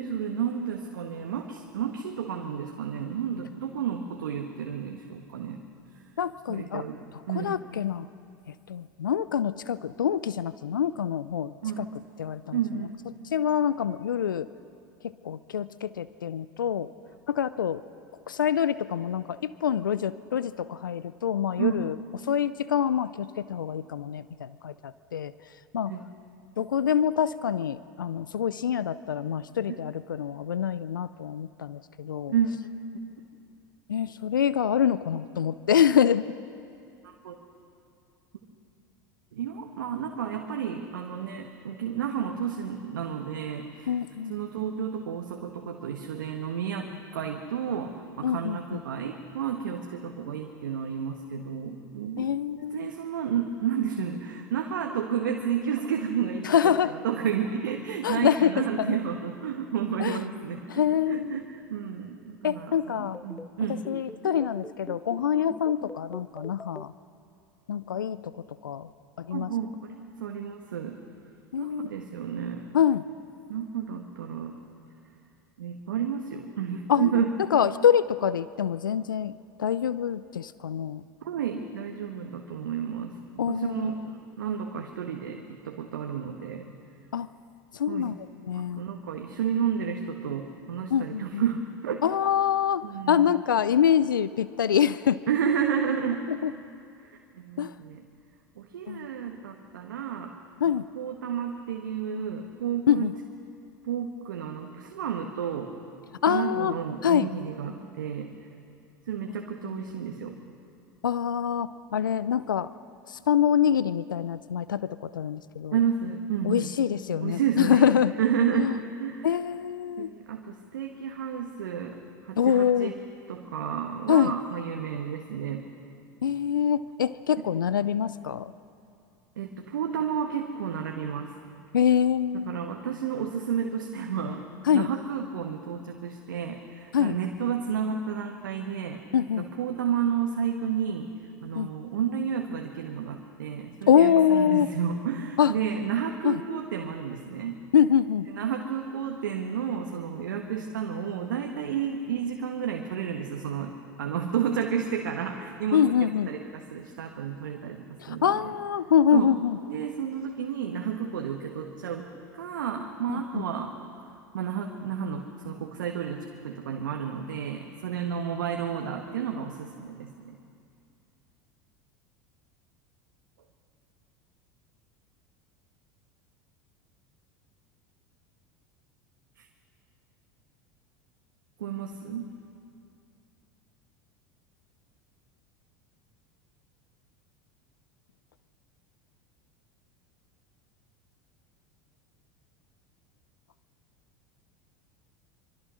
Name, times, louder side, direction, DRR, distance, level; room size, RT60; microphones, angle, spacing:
voice 1, 0.0-5.6 6.5-7.6 11.6-12.0 12.5-12.9 21.6-21.9 25.9-26.0 32.3-32.5 37.0-37.4 39.3-43.9 44.3-52.3 52.7-63.0 63.2-63.8 69.3-69.7 70.2-71.0 71.6-72.6 73.5-74.6 75.6-77.3 81.2-86.7 87.9-88.1 88.5-92.0 92.8-93.3 95.3-96.3 97.0-97.1 97.3-98.0 98.6-100.3 100.9-103.1 103.8-105.7 106.3-108.3 109.1-110.4 115.7-116.7 117.2-117.9 118.2-119.3 120.0-122.0 122.2-122.9 123.3-125.7 129.4-131.4 132.5-134.4 134.7-139.0 139.3-141.1 141.4-147.6 148.3-153.7 154.0-155.8 156.3-158.2 159.1-159.3 159.7-163.7 164.0-170.4 179.4-179.5 181.6-182.3, right 8 dB, 75° right, 3 dB, 1.5 m, -31 dB
voice 2, 6.2-6.8 7.3-8.1 8.5-11.9 12.2-12.6 13.3-14.5 15.0-16.9 17.3-17.8 18.3-22.0 22.2-25.3 25.7-26.0 26.6-32.3 33.9-36.3 43.9-44.4 48.2-48.8 52.2-52.9 56.4-56.9 58.0-59.0 60.0-60.2 60.7-61.4 62.4-63.2 63.7-66.9 67.7-68.9 69.2-69.5 71.5-71.9 72.7-73.0 76.9-77.1 77.5-79.3 79.6-81.0 83.4-84.0 87.1-87.3 87.7-88.8 90.9-91.4 92.0-95.2 96.3-96.5 97.6-97.8 98.9-99.1 100.6-100.8 102.9-103.1 106.2-106.7 107.0-107.3 109.6-109.8 111.0-112.7 113.1-115.8 116.4-118.1 118.5-118.8 119.2-120.1 122.4-122.9 124.1-124.3 126.2-128.5 131.7-132.6 134.6-134.9 136.9-137.2 139.1-139.5 141.5-141.7 143.9-144.7 145.4-145.5 146.2-146.4 147.7-148.3 155.7-156.3 158.0-159.6 163.1-163.4, left 9 dB, 85° left, 16 dB, 0.5 m, -25 dB
sound 1, 63.0-66.8, left 2 dB, 10° left, 0.7 m, -41 dB
25.0 x 24.5 x 6.3 m, 2.5 s
hypercardioid pair, 80°, 11 cm